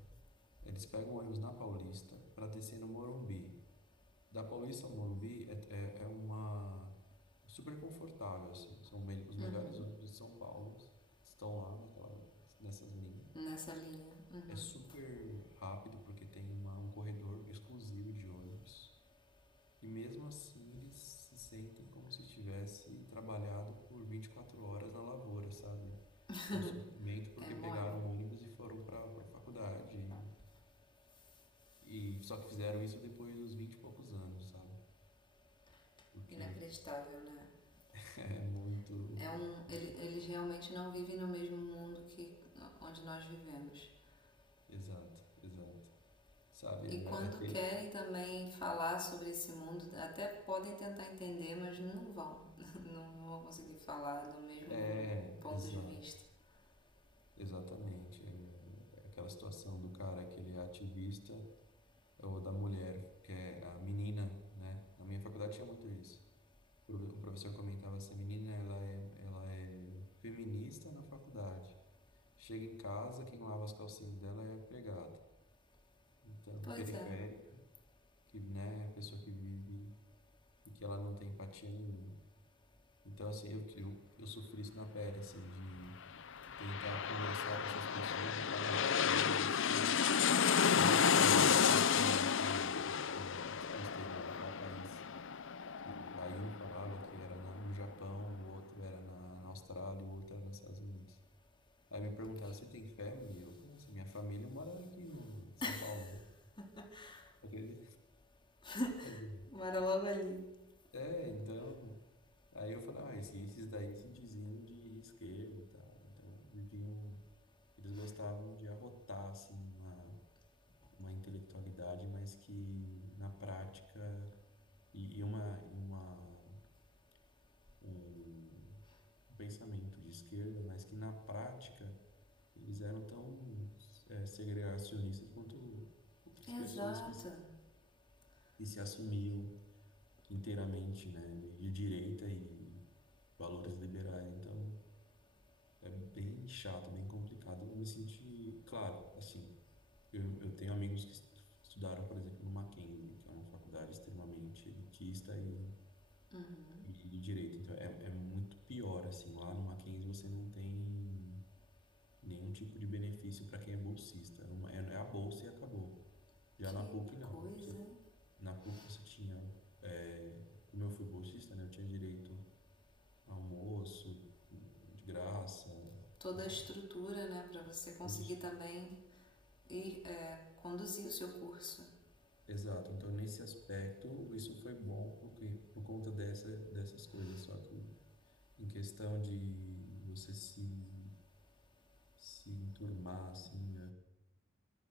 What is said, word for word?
Eles pegam o ônibus na Paulista para descer no Morumbi. Da Paulista ao Morumbi é, é, é uma super confortável, assim. São me- os melhores Uhum. ônibus de São Paulo estão lá naquela- nessas linhas. Nessa linha. É Uhum. super rápido porque tem uma- um corredor exclusivo de ônibus. E mesmo assim eles se sentem como se tivesse trabalhado por vinte e quatro horas na lavoura, sabe? Com sofrimento É porque mole. pegaram o ônibus e foram para a faculdade. E só que fizeram isso depois dos vinte e poucos anos, sabe? Porque Inacreditável, né? é muito. É um, ele- eles realmente não vivem no mesmo mundo que onde nós vivemos. Exato, exato. Sabe? E É quando aquele. querem também falar sobre esse mundo, até podem tentar entender, mas não vão. Não vão conseguir falar do mesmo É, ponto de exato, vista. exatamente. É aquela situação do cara que ele é ativista, ou da mulher, que é a menina, né? Na minha faculdade tinha muito isso. O o professor comentava assim, a menina ela é, ela é feminista na faculdade. Chega em casa, quem lava as calcinhas dela é a empregada. Então, Pois é. periférica, que, né, é a pessoa que vive e que ela não tem empatia nenhuma. Então, assim, eu, eu, eu sofri isso na pele, assim, de tentar conversar com essas pessoas e falar que eles têm esse estereótipo do país. E aí um falava que era na- no Japão, o outro era na, na Austrália, o outro era nos Estados Unidos. Aí me perguntaram, você tem fé? E eu, assim, minha família mora aqui em São Paulo. Acredita? Mora logo ali. É, então. Aí eu falei, ah, esses esses daí se diziam de esquerda e tal. Então, viviam, eles gostavam de arrotar, assim, uma, uma intelectualidade, mas que na prática. E, e uma, uma, um pensamento de esquerda, mas que na prática eles eram tão é, segregacionistas quanto outras pessoas que, se- Exato. que se assumiam inteiramente, né, de de direita e valores liberais. Então é bem chato, bem complicado. Eu me senti, claro, assim, eu, eu tenho amigos que estu- estudaram, por exemplo, no Mackenzie, que é uma faculdade extremamente elitista e, Uhum. e de direita. Então é, é muito pior, assim, lá no Mackenzie você não tem nenhum tipo de benefício para quem é bolsista. Uma- É é a bolsa e acabou. Já na Que PUC não. coisa, Você, hein? na PUC você tinha, é, como eu fui bolsista, né, eu tinha direito a almoço de graça, Toda a estrutura, né, para você tudo conseguir isso. também ir, é, conduzir o seu curso. Exato, então nesse aspecto isso foi bom porque, por conta dessa, dessas coisas, só que em questão de você se, se enturmar, assim, né,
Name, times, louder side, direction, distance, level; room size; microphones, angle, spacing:
voice 1, 0.6-3.6 4.3-7.0 7.4-10.9 11.2-12.3 12.6-13.3 14.5-18.9 19.8-26.0 26.5-26.7 27.0-30.3 31.8-34.8 36.1-36.6 37.9-39.4 44.7-45.8 46.5-47.6 54.7-56.0 57.4-61.5 62.2-66.2 66.9-71.7 72.4-75.2 76.2-77.6 78.3-79.9 80.6-82.2 83.0-86.0 86.6-90.0 90.7-95.0 95.9-101.2 101.9-106.2 107.4-108.0 109.0-109.1 109.4-109.5 110.9-112.0 112.5-117.2 117.8-120.2 121.0-124.3 124.9-126.6 127.8-128.8 129.3-132.0 132.6-135.9 136.3-137.2 138.6-139.5 140.3-142.9 143.4-144.8 145.8-149.5 150.1-155.8 156.8-161.5 162.2-166.0 166.6-167.8 168.4-169.6 169.8-172.5 173.3-176.6 178.0-178.3 182.5-187.9 188.6-191.1 192.2-193.9, left 1 dB, 85° left, 3.5 m, -46 dB
voice 2, 9.4-9.8 13.3-14.7 26.3-26.8 27.4-27.9 30.1-30.2 36.3-37.5 39.2-43.9 46.9-55.1 55.4-56.1 76.6-77.1 105.6-106.0 106.6-107.3 108.6-109.2 109.5-110.4 118.0-118.1 136.5-137.5 156.3-156.8 166.8-167.0 167.3-167.9 168.7-168.9 176.2-179.0 179.7-181.9 187.2-187.4, left 1 dB, 25° left, 4.2 m, -44 dB
sound 1, 86.2-97.6 97.9-98.0, left 7 dB, 65° left, 0.8 m, -32 dB
26.0 x 21.5 x 6.7 m
head